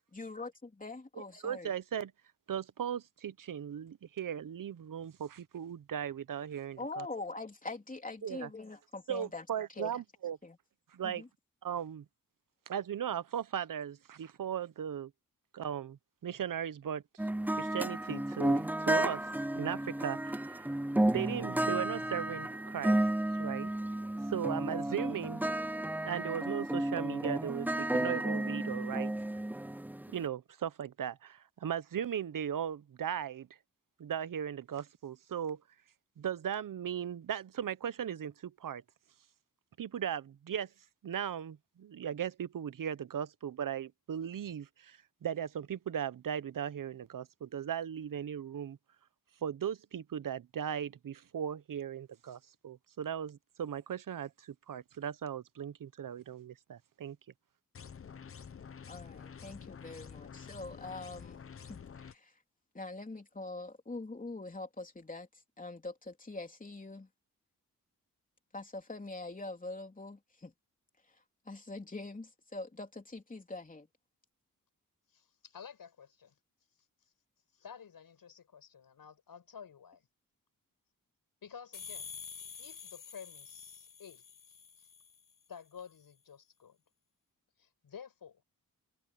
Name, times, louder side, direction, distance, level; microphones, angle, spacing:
voice 1, 0.1-1.7 6.8-9.5 9.8-10.0 10.4-10.6 11.0-11.3 58.9-62.3 62.7-67.1 68.5-70.5 71.5-73.9, left 2 dB, 25° left, 3.5 m, -43 dB
voice 2, 1.2-2.1 2.5-7.1 8.2-8.5 9.1-10.4 10.9-11.2 11.6-12.0 12.7-15.1 15.5-17.0 17.6-19.2 19.5-20.7 20.9-23.0 23.4-23.7 24.3-25.4 26.0-29.1 30.1-33.5 34.0-35.6 36.2-38.8 39.8-40.7 41.0-48.8 49.4-57.2, right 9 dB, 65° right, 0.9 m, -37 dB
sound 1, 17.2-30.2, right 1 dB, 5° right, 0.6 m, -32 dB
sound 2, 57.7-62.1, left 7 dB, 40° left, 0.8 m, -49 dB
voice 3, 75.1-76.4 77.5-80.1 81.4-82.2 82.6-84.2 84.8-84.9 85.5-86.8 87.6-88.4, left 7 dB, 80° left, 7.2 m, -51 dB
sound 3, 81.7-85.3, left 6 dB, 65° left, 1.9 m, -48 dB
cardioid pair, 85°, 35 cm